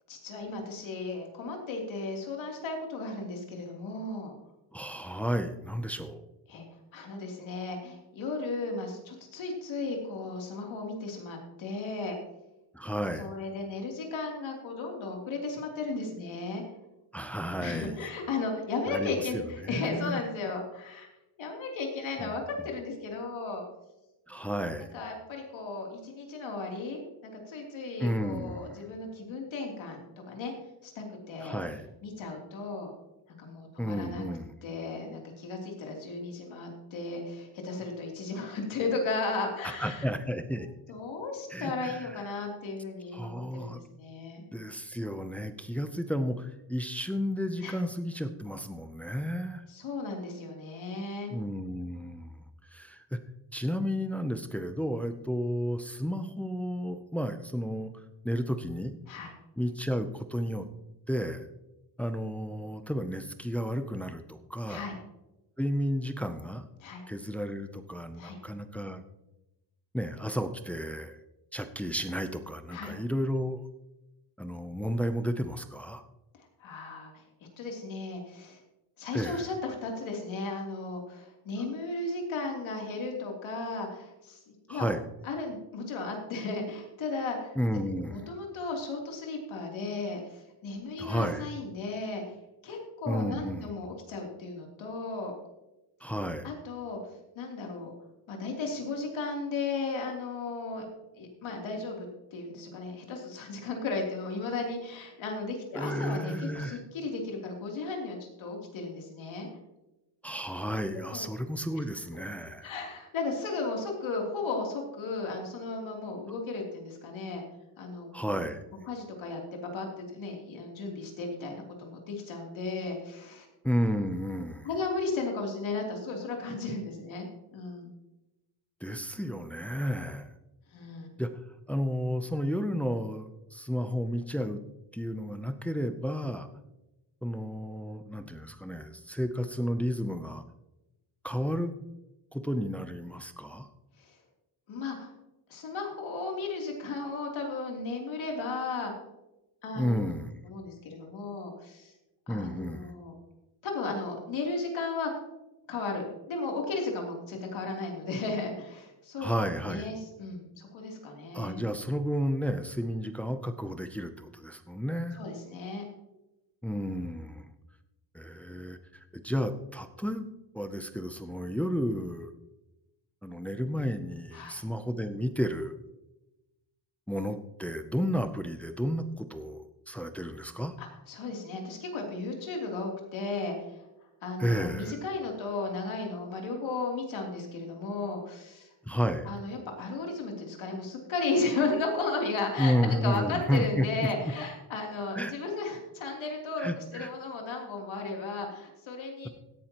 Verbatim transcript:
実は今私、困っていて相談したいことがあるんですけれども。はい、何でしょう？え、あのですね、夜、ま、ちょっとついついこうスマホを見てしまって、はい。それで寝る時間がこうどんどん遅れてしまってるんですね。はい。あの、やめなあきゃいけなりますよえ、そうなんね。ですよ。やめなきゃいけないのは分かっうん。てるんですけどはい。なんかやっぱりこういちにちの終わり、なんかついつういこう自ん。分の気分転換とかね、したくてはい。見ちゃうと、なんかもう止うんまらなくっうん。て、なんか気が付いたらじゅうにじ回って、下手するといちじ回ってとかはい。どうしたらいいのかなっていう風に思ってるんでそうすね。ですよね。気が付いたらもう一瞬で時間過ぎちゃってますもんね。そうなんですよね。うーん。え、ちなみになんですけれど、えっと、スマホ、まあ、その、寝る時にはい。見ちゃうことによって、あの、例えば寝つきが悪くなるとか、はい。睡眠時間がはい。削られるとか、なはい。かなかね、朝起きてしゃっきりしないとか、なんかはい。色々、あの、問題も出てますか？ああ、えっとですね、最ええ。初おっしゃったふたつですね。あの、眠る時間が減るとか、すま、はい。あるんもちろんあって、ただ、うー私もとん。もとショートスリーパーで、眠りがはい。浅いんで、結うん構何度うん。も起きちゃうっていうのとはい。あと、なんだろう、ま、大体しごじかんで、あの、いまあ、大丈夫っていうんでしょうかね、下手すとさんじかんくらいっていうのも未だに、あの、できて、え朝はね、結構すっえ。きりできるからごじはんにはちょっと起きてるんですね。はい、あ、でもそれもすごいですね。なんかすぐもう即ほぼ即、あの、そのままもう動けるっていうんですかね。あの、はい。もう家事とかやってばばってでね、いあの、準備してみたいなこともできちゃうんでうんうん。体が無理してんのかもしんないなとはすごいそれは感じるんですね。うん。ですよね。うん。いや、あの、その夜のスマホを見ちゃうっていうのがなければ、その、なんていうんですかね、生活のリズムが変わることになりますか？ま、スマホを見る時間を多分眠れば、うあの、戻るとん。思うんですけれども、うんあうん。の、多分あの、寝る時間は変わる。でも起きる時間も絶対変わらないので、そうではいはい。すね。すうん、そこですかあ、じね。ゃあ、その分ね、睡眠時間は確保できるってことですもんね。そうですね。うーん。ええ、じゃあ、例えばですけど、その夜、あの、寝る前にはい。スマホで見てるものって、どんなアプリでどんなことをされてるんですか？あ、そうですね。私結構やっぱ YouTube が多くて、あえの、短いえ。のと長いの、ま、両方見ちゃうんですけれども、はい。あの、やっぱアルゴリズムっていうんですかね、もうすっかり自分の好みがうなんか分んうん。かってるんで、あの、自分がチャンネル登録してるものも何本もあれば、それに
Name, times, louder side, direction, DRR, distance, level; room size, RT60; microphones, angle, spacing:
voice 1, 0.1-4.3 6.5-6.6 6.9-12.2 13.2-16.6 17.6-21.1 21.4-23.6 24.9-30.5 30.8-31.6 32.0-32.9 33.3-34.2 34.6-40.0 40.6-44.4 47.6-47.8 49.7-51.3 59.1-59.3 64.7-64.9 66.8-67.0 68.2-68.4 72.7-72.9 76.6-77.2 77.6-78.6 79.0-84.9 85.2-87.5 88.1-92.3 92.6-95.3 96.4-97.0 97.3-97.9 98.3-100.9 101.1-109.5 111.1-111.2 112.6-117.4 117.8-118.1 118.9-123.5 124.6-127.3 127.5-127.9 130.7-131.1 144.0-144.1 144.7-145.1 145.5-148.9 149.6-150.0 150.4-151.9 152.3-153.1 153.6-155.1 155.7-159.3 159.7-161.6 165.1-165.9 174.3-174.6 180.8-183.7 184.2-188.7 189.2-199.3, left 3 dB, 75° left, 1 dB, 3.2 m, -35 dB
voice 2, 4.7-6.2 12.7-13.3 17.1-18.1 18.9-20.2 22.2-22.4 24.3-24.9 28.0-28.8 31.4-31.9 33.8-34.6 39.8-40.7 41.5-42.1 43.1-43.8 44.5-49.6 51.3-52.3 52.7-53.2 53.5-57.9 58.2-58.9 59.6-60.7 61.1-61.5 62.0-64.9 65.6-66.6 67.1-69.0 69.9-71.2 71.5-73.6 74.4-76.0 79.1-79.4 84.7-85.0 87.6-88.2 91.0-91.5 93.1-93.7 96.0-96.5 105.7-106.8 110.2-112.7 118.1-118.6 123.6-124.7 128.8-130.3 131.2-131.3 131.7-134.6 134.9-136.5 137.2-140.4 141.2-141.7 142.3-143.7 149.7-150.3 152.3-152.9 159.2-159.9 161.3-165.2 166.6-167.5 168.1-168.8 169.1-170.3 170.5-172.3 173.2-175.8 177.1-180.7 184.4-185.0 188.9-189.3 192.6-193.9 195.1-195.3 196.6-197.1, equal, 5° left, 8 dB, 0.4 m, -32 dB
17.0 x 11.0 x 2.9 m, 0.95 s
cardioid pair, 175°, 47 cm